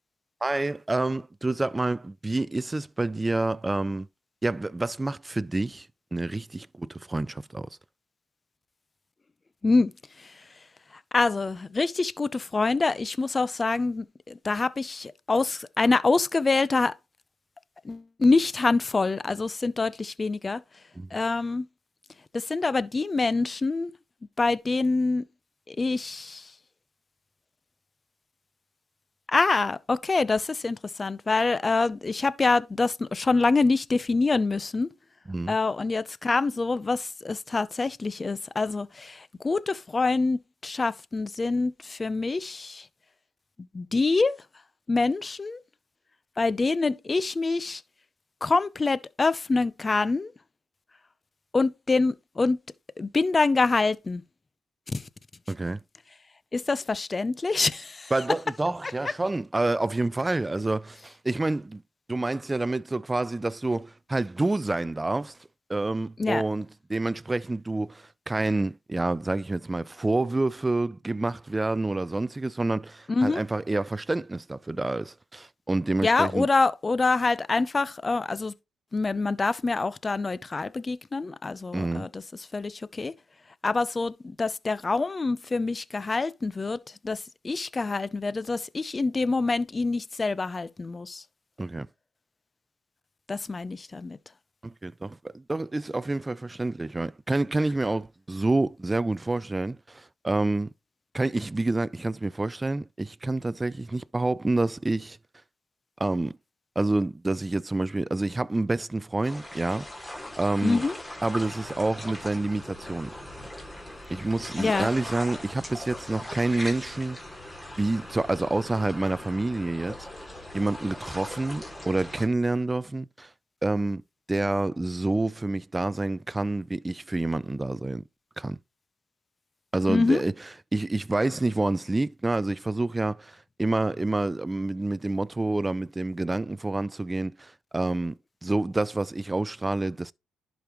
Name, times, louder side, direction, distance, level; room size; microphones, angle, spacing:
voice 1, 0.4-4.1 4.4-7.7 21.0-21.1 35.3-35.5 55.5-55.8 58.1-61.8 62.1-65.4 65.7-76.5 81.7-82.1 91.6-91.9 94.6-100.7 101.1-105.2 106.0-106.4 106.8-110.8 111.2-113.1 114.1-117.2 117.8-120.0 120.5-123.3 123.6-124.0 124.3-128.0 128.4-128.6 129.7-140.1, right 2 dB, 15° right, 0.4 m, -28 dB
voice 2, 11.1-16.9 17.8-20.6 21.1-21.7 22.3-23.9 24.4-25.2 25.7-26.4 29.3-34.9 35.5-42.8 43.7-44.4 44.9-45.6 46.4-47.8 48.4-50.3 51.5-52.6 53.0-54.2 54.9-55.0 56.5-58.1 66.2-66.4 73.1-73.4 76.0-78.5 78.9-82.2 82.5-83.1 83.6-86.8 87.0-91.2 93.3-94.2 110.6-110.9 114.6-114.9 129.9-130.2, left 3 dB, 25° left, 0.6 m, -25 dB
sound 1, 109.2-122.3, left 1 dB, 10° left, 2.6 m, -40 dB
11.0 x 5.2 x 3.0 m
cardioid pair, 90°, 0 cm